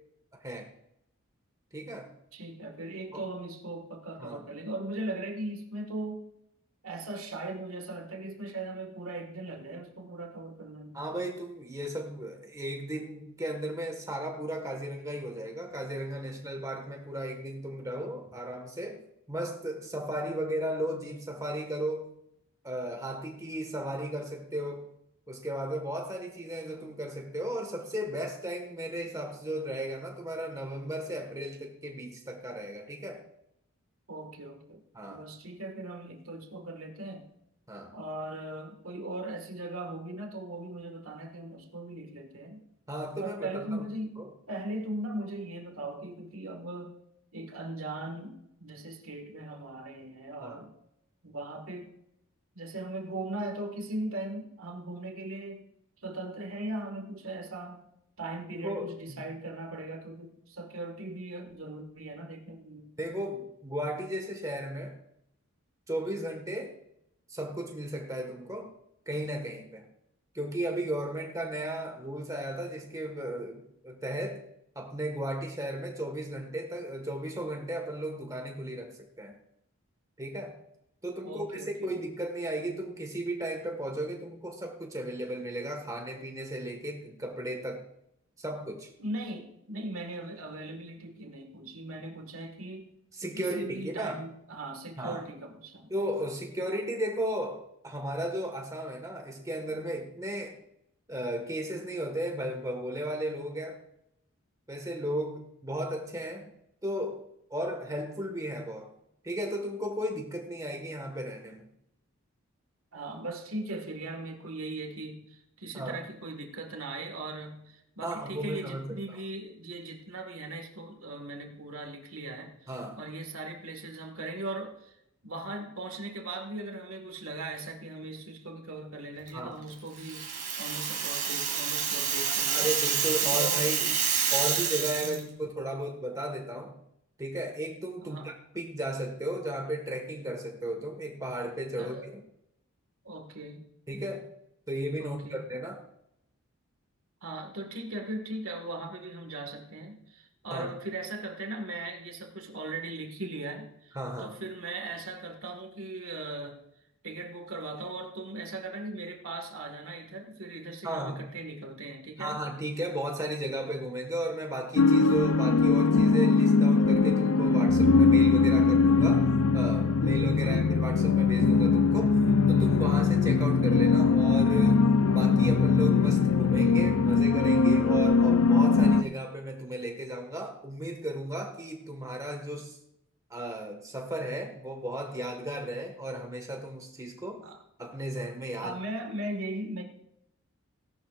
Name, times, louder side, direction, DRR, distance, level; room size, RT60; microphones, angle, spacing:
voice 1, 1.7-2.1 3.1-3.2 4.2-4.4 10.9-19.0 19.3-22.1 22.6-24.9 25.3-33.2 34.9-35.2 37.7-38.0 42.9-43.8 44.2-44.3 50.4-50.6 58.6-59.2 63.0-64.9 65.9-66.7 67.3-68.7 69.1-69.8 70.3-74.4 74.7-79.4 80.2-80.5 81.0-87.8 88.4-88.9 93.1-94.2 95.0-95.2 95.9-100.5 101.1-103.8 104.7-106.5 106.8-107.2 107.5-108.9 109.2-111.7 115.7-116.0 118.0-119.2 122.7-123.0 129.3-129.6 132.5-133.9 134.3-136.8 137.2-142.1 143.9-144.3 144.7-145.8 150.5-150.7 153.9-154.3 160.8-161.2 162.2-169.3 169.5-172.2 172.5-174.8 175.1-182.8 183.3-187.4 187.8-188.8, right 1 dB, 15° right, 3 dB, 1.7 m, -35 dB
voice 2, 2.3-6.3 6.8-11.1 34.1-37.3 37.9-42.6 43.2-44.2 44.5-47.0 47.3-50.7 51.2-51.9 52.6-55.7 56.0-57.9 58.2-63.0 81.2-82.0 89.0-92.9 93.4-95.9 112.9-125.0 125.2-132.7 133.3-133.7 135.0-135.4 138.0-138.3 141.8-142.1 143.0-143.7 145.0-145.5 147.2-156.6 157.0-162.4 170.4-170.6 187.4-187.6 188.6-189.8, right 2 dB, 75° right, 3 dB, 1.9 m, -39 dB
Rattle (instrument), 130.0-135.2, right 7 dB, 35° right, 2.4 m, -28 dB
sound 1, 164.8-179.0, left 4 dB, 80° left, 0.5 m, -22 dB
17.0 x 11.5 x 2.6 m, 0.79 s
head